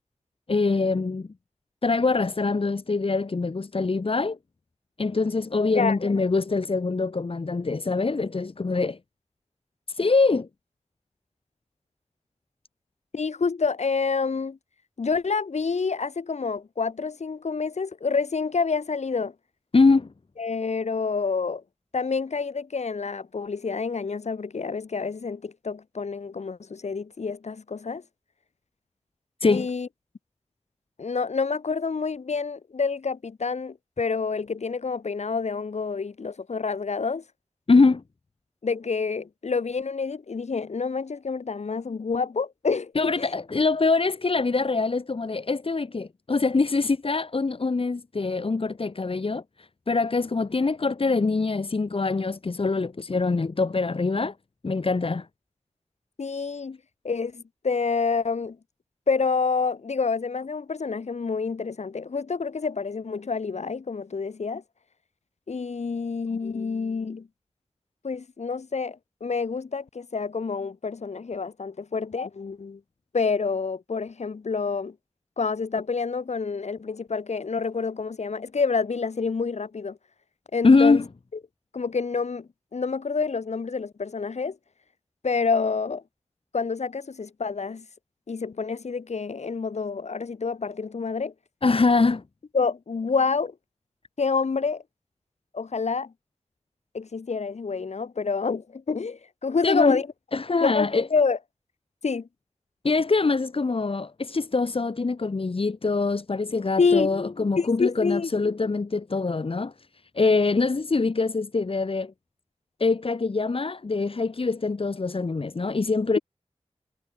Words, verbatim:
em, traigo arrastrando esta idea de que me gusta Levi, entonces Ya, obviamente me gusta el segundo comandante, ¿sabes? Entonces como de, sí, sí, justo. em, yo la vi hace como cuatro o cinco meses, recién que había salido, ujú, pero también caí de que en la publicidad engañosa, porque ya ves que a veces en TikTok ponen como sus edits y estas cosas. sí, Y no, no me acuerdo muy bien del capitán, pero el que tiene como peinado de hongo y los ojos rasgados, ujú. de que lo vi en un edit y dije, no manches, qué hombre tan más guapo. Y ahorita, lo peor es que la vida real es como de este güey que, o sea, necesita un, un, este, un corte de cabello, pero acá es como tiene corte de niño de cinco años que solo le pusieron el topper arriba. Me encanta. Sí, este, pero digo, se me hace un personaje muy interesante. Justo creo que se parece mucho a Levi, como tú decías. Y pues no sé, me gusta que sea como un personaje bastante fuerte, pero por ejemplo, cuando se está peleando con el principal, que no recuerdo cómo se llama, es que de verdad vi la serie muy rápido. Ujú. Entonces, como que no, m- no me acuerdo de los nombres de los personajes, pero cuando saca sus espadas y se pone así de que en modo, ahora sí te voy a partir tu madre, Ajá. digo, wow, qué hombre, ojalá existiera ese güey, ¿no? Pero co- Sí, justo como porque- digo, lo ajá, eh, prefiero, sí, y es que además es como, es chistoso, tiene colmillitos, parece sí, gato, como sí, sí, cumple con sí, absolutamente todo, ¿no? Eh, no sé si ubicas esta idea de el Kageyama de Haikyuu está en todos los animes, ¿no? Y siempre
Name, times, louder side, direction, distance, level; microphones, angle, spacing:
voice 1, 0.5-1.3 1.8-4.4 5.0-9.0 10.0-10.5 19.7-20.1 29.4-29.7 37.7-38.0 43.0-49.4 49.9-54.3 54.6-55.3 80.6-81.1 91.6-92.2 99.6-100.0 100.3-101.1 102.8-109.7 110.2-112.1 112.8-116.2, left 3 dB, 55° left, 3.9 m, -24 dB
voice 2, 13.1-14.6 15.0-19.3 20.4-21.6 21.9-28.0 29.5-29.9 31.0-37.2 38.6-43.3 56.2-56.8 57.0-58.6 59.1-64.6 65.5-67.3 68.0-72.8 73.1-75.0 75.4-80.0 80.5-81.0 81.7-84.6 85.2-86.0 86.5-87.9 88.3-91.3 92.5-93.5 94.2-94.8 95.5-96.1 96.9-100.1 100.6-101.4 102.0-102.3 106.8-107.1 107.6-108.3, left 4 dB, 90° left, 7.8 m, -28 dB
wide cardioid pair, 90°, 11 cm